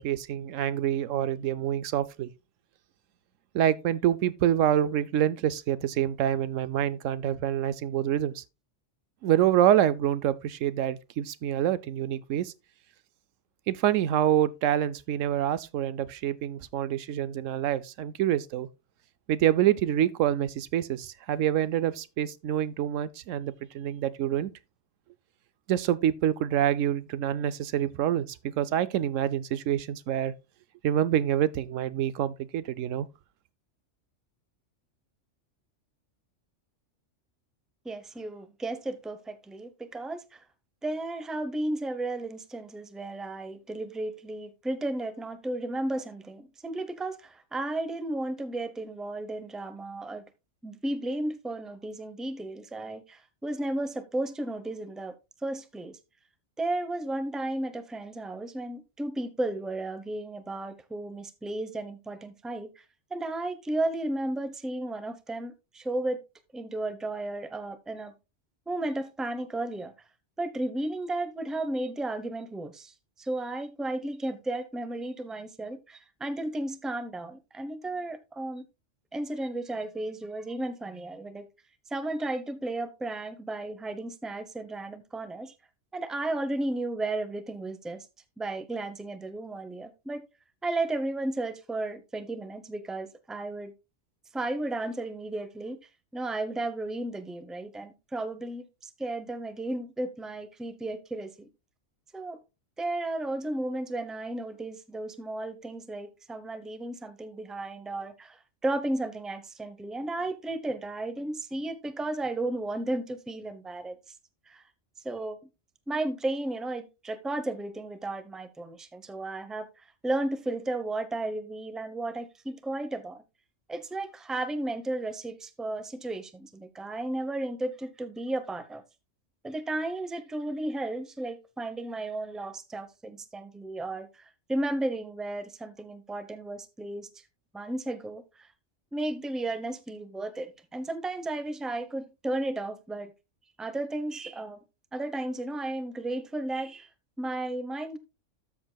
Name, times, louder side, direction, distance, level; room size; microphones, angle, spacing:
voice 1, 0.0-2.3 3.5-8.4 9.2-12.5 13.7-18.7 19.3-24.5 25.7-30.3 30.8-33.1, right 11 dB, 90° right, 1.0 m, -26 dB
voice 2, 37.8-40.4 40.8-50.2 50.6-55.1 55.4-56.0 56.6-62.8 63.1-66.2 66.5-68.1 68.7-69.9 70.4-78.6 79.1-81.5 81.9-85.5 85.9-88.1 88.4-90.2 90.6-93.7 94.3-101.5 102.1-102.4 102.8-114.0 114.5-114.6 115.0-115.4 115.9-123.2 123.7-128.8 129.4-137.2 137.5-138.5 138.9-143.1 143.6-144.6 144.9-146.9 147.2-148.0, right 2 dB, ahead, 0.6 m, -34 dB
13.0 x 7.2 x 2.3 m
omnidirectional pair, 1.3 m